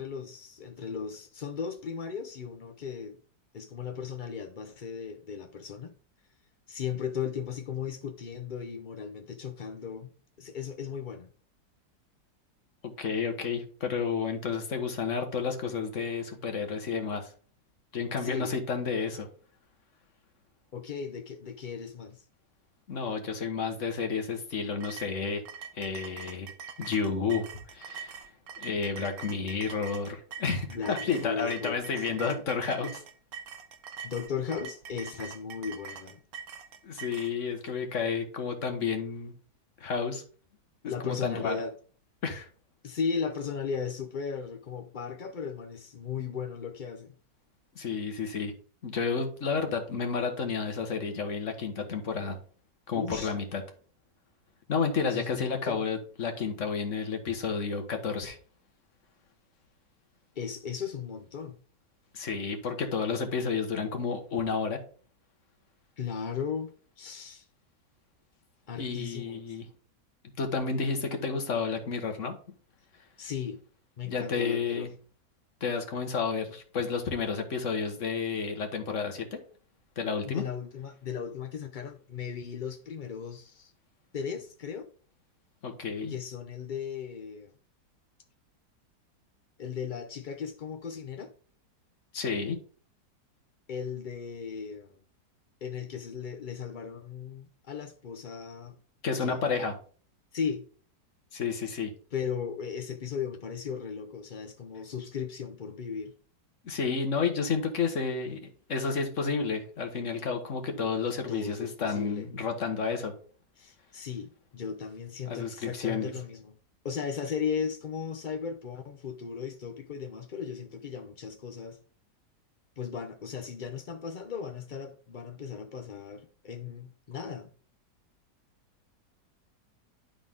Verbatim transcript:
los, entre los, son dos primarios y uno que es como la personalidad base de, de la persona. Siempre todo el tiempo así como discutiendo y moralmente chocando. Es, es, es muy bueno. Ok, ok, pero entonces te gustan harto las cosas de superhéroes y demás. Yo en cambio no soy Sí, tan de eso. ok, ¿de qué, de qué eres más? No, yo soy más de series estilo, no sé, eh, You, eh, Black Mirror. Black Ahorita, ahorita me Mirror, estoy viendo Doctor House. Doctor House, esa es muy buena. Sí, es que me cae como tan bien House. Es La como tan raro. personalidad, sí, la personalidad es súper como parca, pero el man es muy bueno en lo que hace. Sí, sí, sí. Yo, la verdad, me he maratoneado esa serie, ya voy en la quinta temporada, como por la Ush, mitad. No, mentiras, eso ya es un casi la acabo montón. la quinta, voy en el episodio catorce. Es, eso es un montón. Sí, porque todos los episodios duran como una hora. Claro, hartísimos. Y tú también dijiste que te gustaba Black Mirror, ¿no? Sí, me Ya encanta Black te, Mirror. te has comenzado a ver pues los primeros episodios de la temporada siete, de la De última. la última, de la última que sacaron, me vi los primeros tres, creo, Ok. que son el de, el de la chica que es como cocinera, Sí. el de, en el que se le, le salvaron a la esposa, Que o es una sea, pareja. sí, Sí, sí, sí. pero ese episodio me pareció re loco, o sea, es como suscripción por vivir. Sí, no, y yo siento que ese, eso sí es posible. Al fin y al cabo, como que todos los Todo servicios sí es están posible. rotando a eso, Sí, yo también a siento exactamente lo suscripciones. mismo. O sea, esa serie es como cyberpunk, futuro distópico y demás, pero yo siento que ya muchas cosas, pues van, o sea, si ya no están pasando, van a estar, van a empezar a pasar en nada.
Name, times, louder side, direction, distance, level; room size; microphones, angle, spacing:
voice 1, 0.0-3.2 3.5-5.9 6.7-10.1 10.4-11.3 18.1-18.5 20.7-22.2 30.7-32.2 34.0-36.2 40.8-41.7 42.8-47.1 52.9-53.3 55.0-55.9 60.4-61.6 66.0-67.5 68.7-69.6 73.2-73.6 74.0-74.9 80.2-83.7 84.1-84.9 86.1-87.5 89.6-91.3 93.7-95.0 95.6-98.8 99.1-99.4 100.3-100.7 102.1-106.1 111.1-112.3 113.6-116.6 116.8-121.8 122.8-127.5, left 6 dB, 80° left, 0.4 m, -36 dB
voice 2, 12.8-17.3 17.9-19.3 22.9-25.4 25.7-26.5 26.8-27.4 27.7-28.2 28.6-33.0 36.8-39.3 39.8-40.2 41.0-41.6 42.2-42.5 47.7-48.5 48.8-52.4 52.9-53.6 54.7-58.4 62.1-64.8 68.8-69.6 70.4-72.3 74.0-74.9 75.6-79.4 80.0-80.4 85.6-86.1 92.1-92.6 99.0-99.7 101.3-101.9 106.6-113.1 115.3-116.1, left 5 dB, 50° left, 1.4 m, -31 dB
sound 1, 24.8-37.3, right 6 dB, 65° right, 1.2 m, -44 dB
11.5 x 4.0 x 3.6 m
omnidirectional pair, 1.8 m